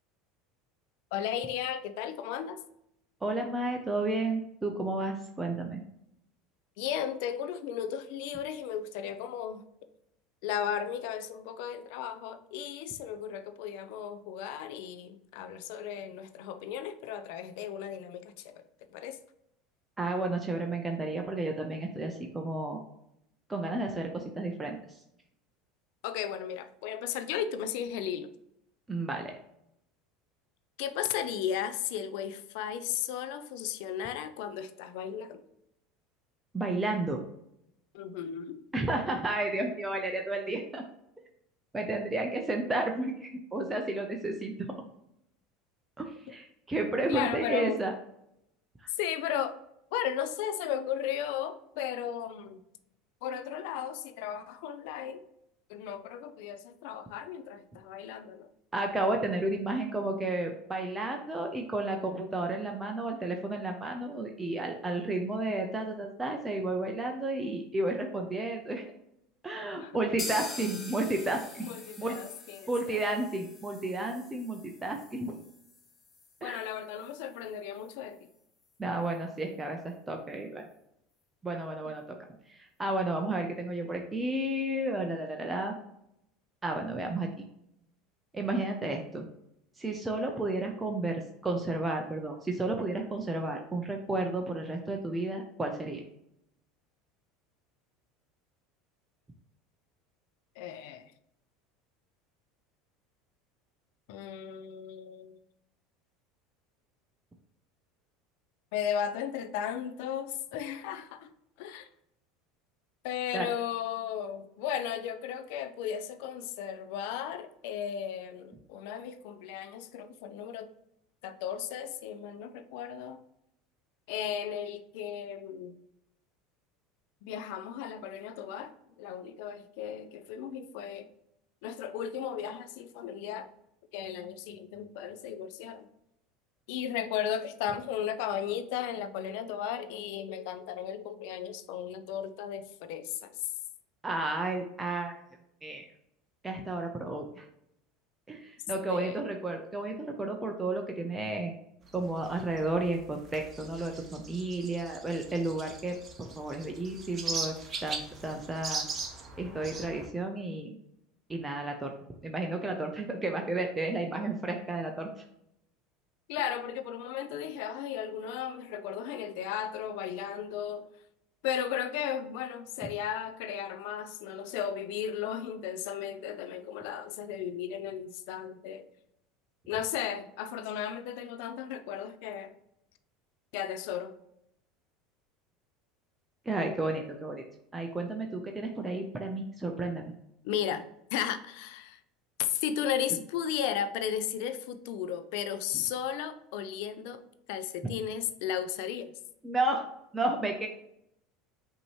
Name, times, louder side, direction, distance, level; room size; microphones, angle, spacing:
voice 1, 1.1-2.6 6.8-9.6 10.4-18.6 18.9-19.2 26.0-28.3 30.8-35.4 37.9-38.7 46.3-46.4 47.1-47.8 48.9-49.6 49.9-52.6 53.2-55.2 55.7-58.5 69.7-70.0 70.5-70.6 71.6-73.0 76.4-78.3 100.6-101.1 104.1-105.4 108.7-111.3 111.6-111.9 113.0-120.7 121.2-123.2 124.1-125.8 127.2-131.1 131.6-133.5 133.9-135.9 136.7-143.5 148.9-149.2 164.2-164.3 166.3-170.9 171.4-178.8 179.7-182.6 183.5-184.1 190.4-190.8 191.1-192.0 192.4-199.1, left 9 dB, 70° left, 0.4 m, -35 dB
voice 2, 3.2-5.8 20.0-22.8 23.5-25.0 28.9-29.3 36.5-37.2 38.7-40.8 41.7-44.7 46.0-47.9 48.8-48.9 58.7-68.9 69.4-71.7 72.0-72.2 72.7-75.3 76.4-76.7 78.8-80.6 81.4-82.2 82.5-85.7 86.6-87.3 88.3-89.3 89.8-96.0 113.3-113.5 144.0-145.2 145.6-145.9 146.4-147.4 148.3-151.5 151.9-157.5 157.8-158.9 159.4-160.7 161.3-161.9 162.2-165.2 186.5-187.4 187.7-190.1 199.4-199.9 200.1-200.7, right 2 dB, 15° right, 0.6 m, -32 dB
sound 1, 70.2-77.9 78.2-78.3 78.6-78.7 79.1-79.2, left 3 dB, 30° left, 0.8 m, -45 dB
sound 2, 151.9-160.1, right 4 dB, 30° right, 0.9 m, -39 dB
5.3 x 2.8 x 3.0 m
supercardioid pair, 95°, 0 cm